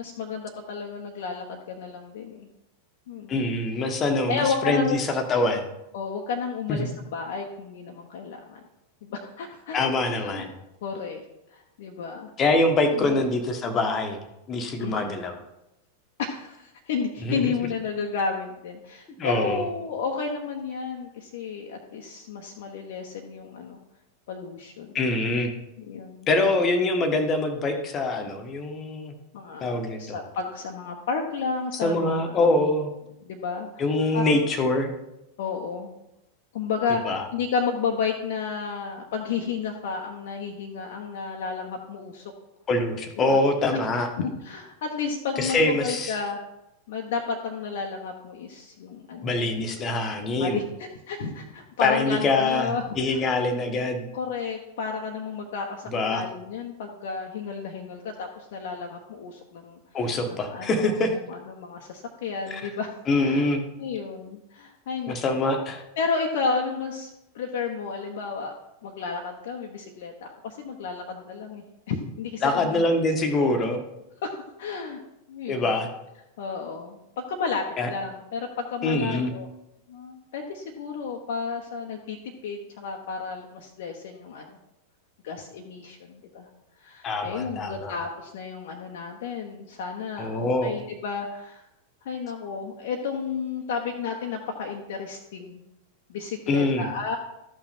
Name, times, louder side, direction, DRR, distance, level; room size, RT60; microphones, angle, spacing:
voice 1, 0.0-2.5 3.1-3.4 4.3-5.0 5.9-8.6 9.0-9.8 10.0-10.4 10.8-11.2 11.5-12.3 12.9-13.2 14.8-15.1 16.2-23.8 24.3-25.0 25.8-26.6 29.3-29.7 30.0-32.2 33.2-33.8 34.1-34.4 35.4-35.9 36.5-42.3 43.3-43.4 44.0-46.4 46.9-49.3 50.3-52.8 53.1-53.3 54.1-59.8 60.3-61.0 61.3-62.9 63.2-63.4 63.8-65.3 66.0-67.1 67.3-68.5 68.8-72.8 73.4-73.5 74.2-74.3 74.6-75.0 75.3-75.7 76.4-79.5 79.9-82.2 82.4-84.6 85.2-86.5 86.8-91.6 92.0-95.6 96.1-97.2, left 5 dB, 55° left, 1 dB, 1.1 m, -32 dB
voice 2, 3.3-5.6 6.7-6.9 9.7-10.5 12.4-15.3 17.2-17.5 19.2-19.6 24.9-25.5 26.3-29.2 29.6-30.2 31.7-32.9 33.8-34.9 37.0-37.2 42.7-44.1 45.4-46.2 49.2-50.6 51.8-54.1 55.9-56.3 59.9-61.2 62.5-62.7 63.1-63.7 65.1-65.8 72.4-73.8 75.5-75.9 77.8-77.9 78.8-79.3 87.0-87.9 90.2-90.7 96.5-96.9, left 2 dB, 25° left, 6 dB, 1.4 m, -24 dB
13.5 x 5.8 x 4.3 m, 0.89 s
figure-of-eight pair, 90°, 0 cm